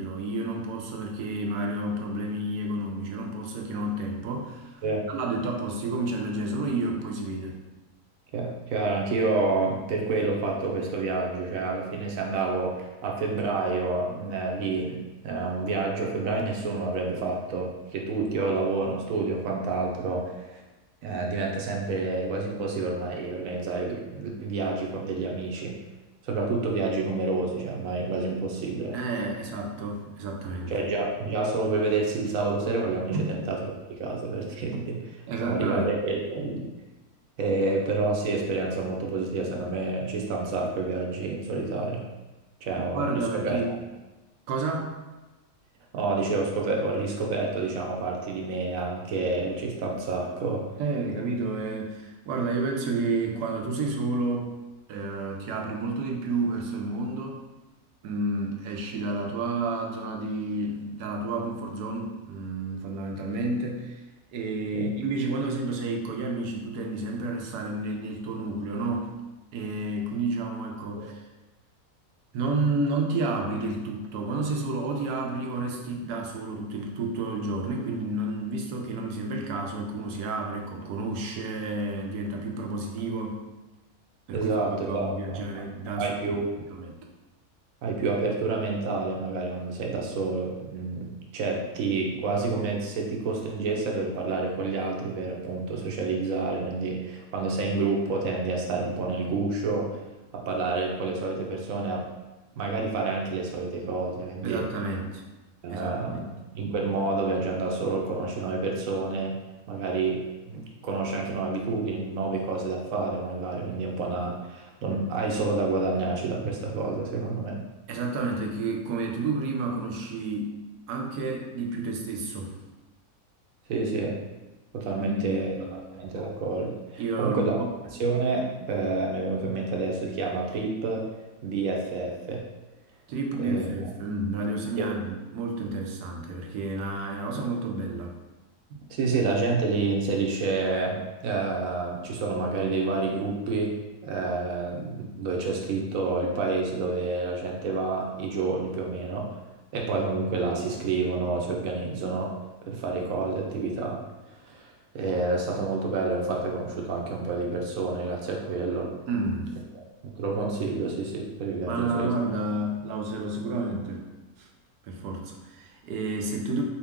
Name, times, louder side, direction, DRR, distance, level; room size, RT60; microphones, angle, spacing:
voice 1, 0.0-7.6 28.9-30.9 33.1-33.4 34.7-34.9 35.3-35.9 42.9-43.8 44.5-44.9 50.8-54.6 54.9-57.4 58.0-64.0 64.3-69.1 69.5-71.2 72.3-83.4 84.3-84.5 84.8-86.4 86.7-86.9 104.4-105.2 105.7-106.2 117.9-120.5 120.9-122.5 125.0-125.8 127.0-127.8 133.1-138.1 159.1-159.6 161.7-164.0 164.4-164.5 164.8-166.6, right 2 dB, 85° right, 1 dB, 1.2 m, -30 dB
voice 2, 8.3-20.6 21.0-25.7 26.2-29.0 30.7-35.0 35.4-36.6 37.4-42.0 42.6-43.6 45.9-50.7 64.7-64.9 71.0-71.1 84.3-85.4 86.0-86.7 87.8-99.9 100.3-102.0 102.6-104.6 105.6-106.2 106.5-109.4 109.7-110.2 110.5-117.6 123.7-124.2 124.7-127.6 128.0-131.1 131.4-132.4 133.4-133.7 134.8-134.9 138.9-143.8 144.0-149.3 149.7-152.3 152.6-154.0 154.4-154.7 154.9-158.9 160.0-162.1, right 3 dB, 65° right, 0 dB, 1.1 m, -29 dB
4.3 x 2.9 x 3.6 m, 1.1 s
omnidirectional pair, 1.6 m